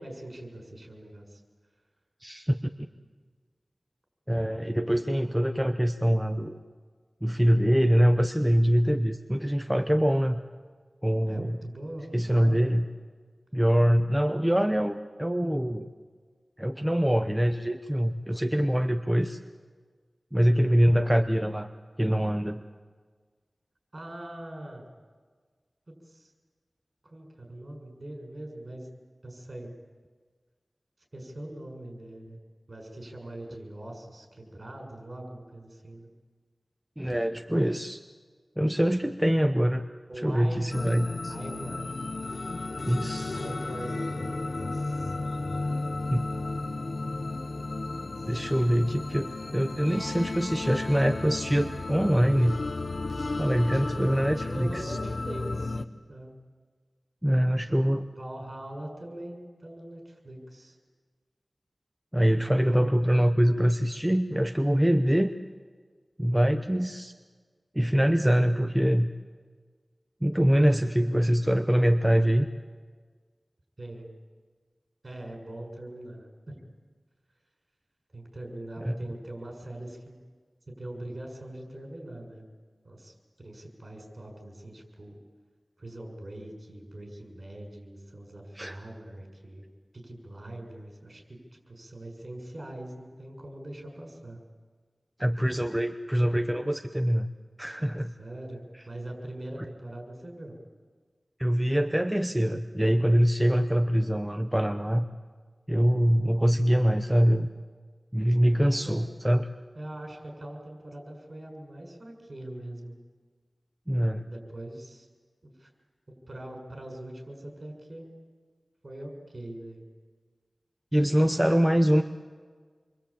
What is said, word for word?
Faz sentido assistir Homem-Aranha. É, e depois tem toda aquela questão lá do, do filho dele, né? Eu vacilei, eu devia ter visto. Muita gente fala que é bom, né? É O, muito bom. esqueci o nome dele. Bjorn. Não, o Bjorn é o, é o, é o que não morre, né? De jeito nenhum. Eu sei que ele morre depois, mas aquele menino da cadeira lá, que ele não anda. Ah, putz, como que era o nome dele mesmo? Mas eu sei, esqueci o nome dele. Mas que chama ele de ossos quebrados lá, alguma coisa assim, né? É, tipo isso. Eu não sei onde que tem agora. Deixa O eu ver aqui se vai. Ivor, Ivor, Isso. Ivor, nossa. Deixa eu ver aqui, porque eu, eu nem sei onde que eu assisti. Acho que na época eu assistia online. Olha, entendo que foi na Tá na Netflix. Netflix. Né? É, acho que eu vou. Valhalla também tá na Netflix. Aí eu te falei que eu tava procurando uma coisa pra assistir. E acho que eu vou rever Vikings e finalizar, né? Porque muito ruim, né? Você fica com essa história pela metade aí. Sim. É, é bom terminar. Tem que terminar, É, tem, tem umas séries que você tem a obrigação de terminar, né? Os principais tops, assim, tipo Prison Break, Breaking Bad, Sons of Anarchy, Peaky Blinders, acho que, tipo, são essenciais, não tem como deixar passar. a Prison Break. Prison Break eu não consegui terminar. Sério? Mas a primeira temporada você viu? Eu vi até a terceira. E aí, quando eles chegam naquela prisão lá no Panamá, eu não conseguia mais, sabe? Eu- Me, me cansou, sabe? Eu acho que aquela temporada foi a mais fraquinha mesmo. É. Depois, para as últimas até que foi ok, daí. E eles lançaram mais um.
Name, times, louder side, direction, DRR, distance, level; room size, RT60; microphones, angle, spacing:
voice 1, 0.0-1.4 11.3-12.6 23.9-24.9 26.0-26.3 27.0-28.9 29.2-29.7 31.1-32.4 32.7-36.1 40.1-41.9 43.3-45.2 48.2-48.9 53.8-54.1 54.4-55.8 56.1-56.3 58.2-60.8 62.6-63.0 73.8-74.1 75.0-76.6 78.1-80.2 80.7-82.5 82.8-85.2 85.8-89.7 90.0-91.4 91.7-94.4 98.2-98.6 98.9-100.5 108.6-108.9 109.7-112.9 114.3-115.1 115.4-115.7 116.3-118.1 118.8-119.8, right 1 dB, 50° right, 2 dB, 6.8 m, -42 dB
voice 2, 2.2-2.6 4.3-6.6 7.2-10.4 11.0-11.6 12.1-12.8 13.5-15.9 16.6-19.4 20.3-21.7 22.0-22.6 37.0-38.0 38.6-39.9 40.2-41.3 42.9-43.4 46.1-46.2 48.3-52.6 53.4-55.0 57.2-58.0 62.1-65.3 66.2-67.1 67.7-69.1 70.2-72.5 78.8-79.0 88.6-88.8 95.2-97.3 97.6-98.1 101.4-105.0 105.7-107.5 108.1-109.5 113.9-114.3 120.9-122.0, equal, 10° right, 7 dB, 0.9 m, -24 dB
sound 1, 40.7-55.8, left 2 dB, 65° left, 1.1 m, -33 dB
27.5 x 24.0 x 8.8 m, 1.5 s
wide cardioid pair, 70°, 0 cm